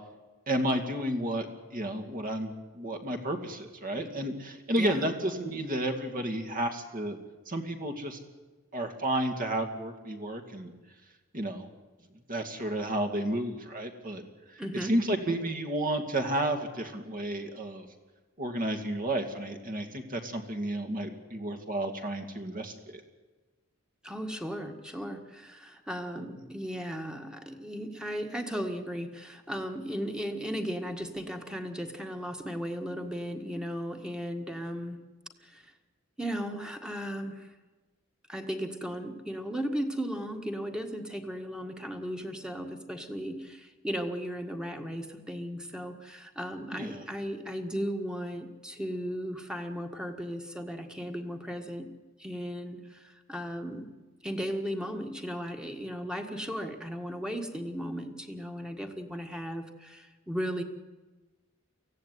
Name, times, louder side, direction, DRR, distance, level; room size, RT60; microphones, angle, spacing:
voice 1, 0.5-7.2 7.5-8.2 8.7-10.7 11.3-11.7 12.3-14.2 14.5-17.9 18.4-23.0 26.2-26.3 46.8-47.0, right 1 dB, 40° right, 6 dB, 2.5 m, -32 dB
voice 2, 4.8-5.1 14.6-14.9 24.0-35.0 35.4-35.7 36.2-37.5 38.3-51.9 52.2-53.9 54.2-60.6, equal, 5° right, 5 dB, 1.8 m, -36 dB
23.5 x 16.0 x 9.5 m, 1.2 s
head